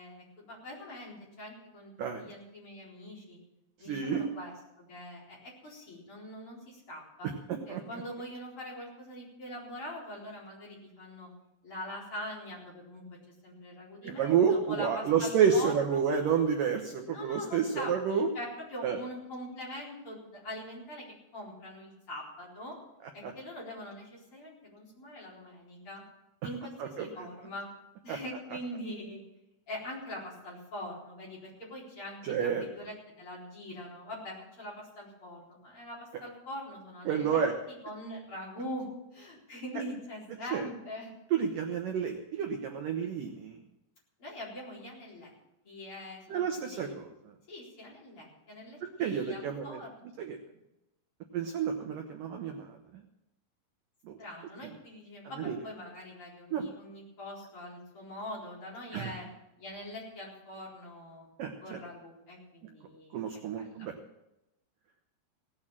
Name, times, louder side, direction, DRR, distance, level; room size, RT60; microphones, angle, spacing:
voice 1, 0.0-1.9 2.2-3.4 3.8-7.3 7.7-11.3 11.6-13.1 13.4-16.0 17.1-22.8 23.1-26.0 26.4-27.7 28.0-29.2 29.7-41.1 44.2-45.3 45.6-46.9 47.5-50.0 54.2-59.3 59.6-61.3 61.6-63.3 63.5-63.9, left 1 dB, 30° left, -5 dB, 4.6 m, -43 dB
voice 2, 3.9-4.3 7.7-7.8 14.0-18.3 18.8-19.0 23.2-23.3 26.8-27.1 28.1-28.2 32.2-32.6 37.1-37.5 40.5-40.6 41.3-43.5 46.3-47.1 49.0-49.8 50.2-50.4 51.3-52.7 54.0-54.2 55.4-55.5 56.5-56.6 58.9-59.1 61.4-61.8 63.1-63.9, right 7 dB, 70° right, 4 dB, 2.1 m, -29 dB
17.5 x 8.8 x 7.3 m, 0.92 s
omnidirectional pair, 5.2 m